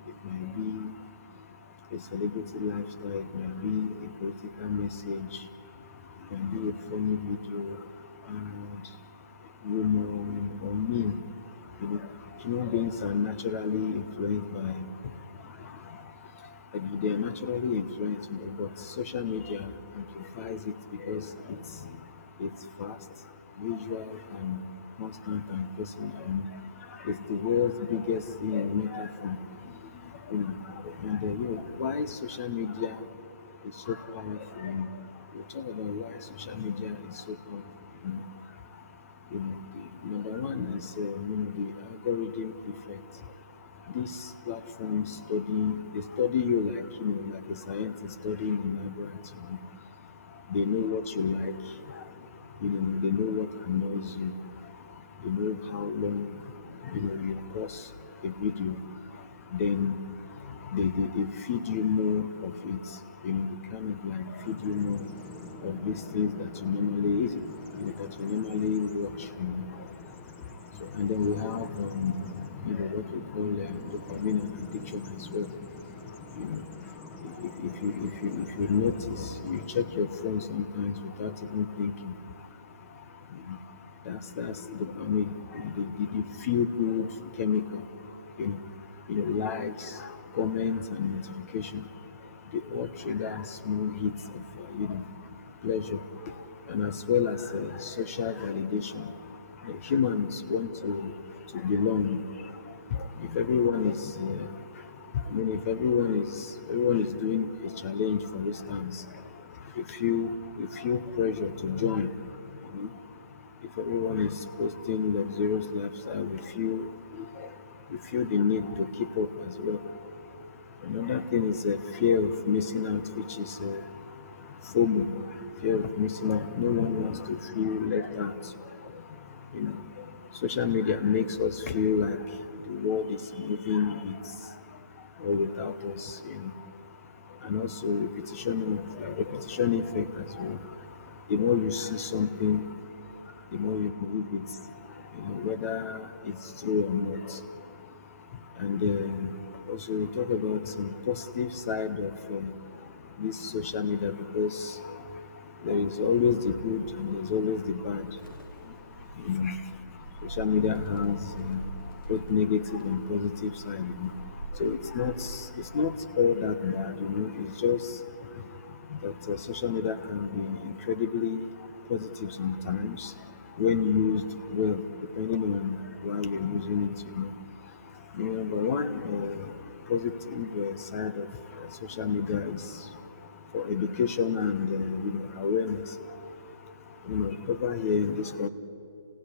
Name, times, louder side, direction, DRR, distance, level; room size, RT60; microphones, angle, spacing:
voice 1, 0.3-0.9 2.1-3.9 4.2-4.3 4.6-5.3 6.3-7.8 8.3-8.7 9.6-11.1 11.8-12.0 12.4-14.8 16.7-18.2 18.6-18.7 19.0-19.6 20.4-20.6 21.1-21.2 22.4-22.5 22.8-22.9 23.6-24.0 24.4-24.6 25.0-25.7 26.0-26.4 27.1-29.4 30.3-30.5 31.0-32.1 32.4-33.0 33.9-34.0 34.2-34.9 35.6-36.1 36.5-37.0 37.5-37.6 38.0-38.2 39.3-39.5 40.0-41.7 42.1-42.5 43.9-44.1 44.5-45.0 45.3-45.8 46.2-47.4 47.7-47.9 48.2-49.1 50.5-51.5 52.6-54.3 55.2-56.3 56.9-57.7 58.2-58.8 59.5-60.0 60.7-62.8 63.2-65.0 65.6-67.3 67.8-67.9 68.2-69.1 69.4-69.5 71.0-72.1 72.6-73.0 73.3-73.8 74.1-74.5 74.9-75.0 75.3-75.5 76.4-76.6 77.6-78.9 79.4-80.9 81.2-81.9 84.1-84.5 84.8-85.3 85.6-87.1 87.4-87.6 88.4-88.6 89.1-89.7 90.4-91.2 91.5-91.8 92.7-94.1 94.7-95.0 95.6-96.0 96.7-98.9 99.9-101.1 101.6-102.2 103.3-103.9 104.2-104.4 105.3-106.2 106.7-107.5 107.8-108.9 110.0-110.3 110.6-112.1 112.7-112.9 113.8-114.3 114.6-116.9 118.1-118.9 119.2-119.3 119.6-119.8 120.9-123.0 123.4-123.8 124.7-125.1 125.6-128.3 129.5-129.8 130.4-132.2 132.7-134.1 135.2-135.9 136.3-136.5 137.4-138.1 138.5-140.0 140.4-140.6 141.3-142.6 143.5-144.4 145.2-146.0 146.6-147.2 148.6-149.3 149.7-152.5 153.2-154.5 155.6-158.0 159.3-159.5 160.4-161.6 162.1-164.1 164.6-165.1 165.7-167.8 169.0-169.4 169.6-171.4 171.9-173.1 173.6-174.2 174.5-174.8 175.2-175.8 176.0-177.3 178.2-179.4 179.9-181.3 182.0-182.6 183.5-185.8 187.1-188.5, left 6 dB, 40° left, 11 dB, 1.1 m, -29 dB
Bird vocalization bird call bird song, 64.4-80.1, left 3 dB, 20° left, 2.1 m, -45 dB
Gull seagull, 156.7-166.0, right 1 dB, 85° left, 2.5 m, -43 dB
28.5 x 16.0 x 9.9 m, 2.7 s
figure-of-eight pair, 135°, 11 cm